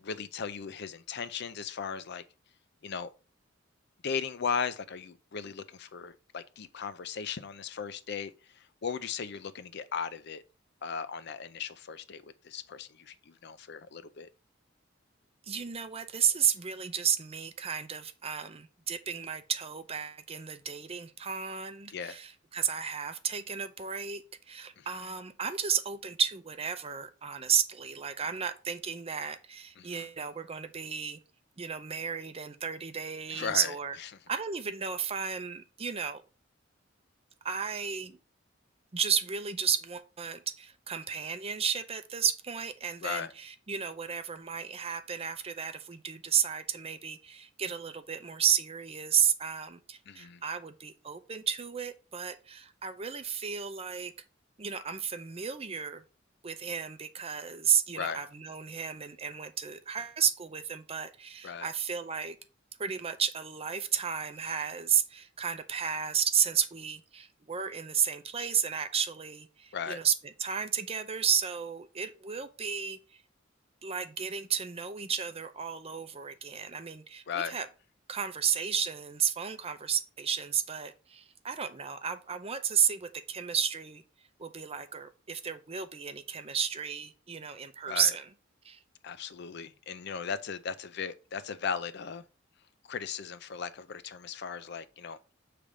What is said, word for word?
really tell you his intentions as far as like, you know, dating wise? Like, are you really looking for like deep conversation on this first date? What would you say you're looking to get out of it uh, on that initial first date with this person you've you've known for a little bit? You know what? This is really just me kind of um, dipping my toe back in the dating pond Yeah. because I have taken a break. Hmm. Um, I'm just open to whatever, honestly. Like, I'm not thinking that, you Hmm. know, we're going to be, you know, married in thirty days, Right. or I don't even know if I'm, you know, I just really just want companionship at this point, and then, Right. you know, whatever might happen after that, if we do decide to maybe get a little bit more serious, um Hmm. I would be open to it. But I really feel like, you know, I'm familiar with him because, you know, Right. I've known him and, and went to high school with him. But I Right. feel like pretty much a lifetime has kind of passed since we were in the same place and actually, you Right. know, spent time together. So it will be like getting to know each other all over again. I mean, we've Right. had conversations, phone conversations, but I don't know. I, I want to see what the chemistry will be like, or if there will be any chemistry, you know, in Right. person. Absolutely. And you know, that's a that's a ve- that's a valid uh criticism, for lack of a better term, as far as like, you know,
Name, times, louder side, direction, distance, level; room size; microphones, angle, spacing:
voice 1, 0.0-2.2 2.8-3.1 4.0-10.4 10.8-14.3 21.9-22.2 24.8-24.9 29.8-30.1 33.3-33.7 43.0-43.3 50.1-50.4 57.9-58.2 61.4-61.7 69.7-70.0 77.3-77.6 87.9-88.1 89.0-92.2 92.9-95.3, left 6 dB, 60° left, 0.5 m, -37 dB
voice 2, 15.5-31.2 31.6-34.0 34.3-36.2 37.4-38.2 38.9-54.1 54.6-56.0 56.4-62.4 62.8-70.1 70.4-73.2 73.8-77.7 78.1-84.0 84.4-88.3 88.6-88.8, right 7 dB, 30° right, 0.6 m, -32 dB
7.0 x 3.3 x 5.0 m
head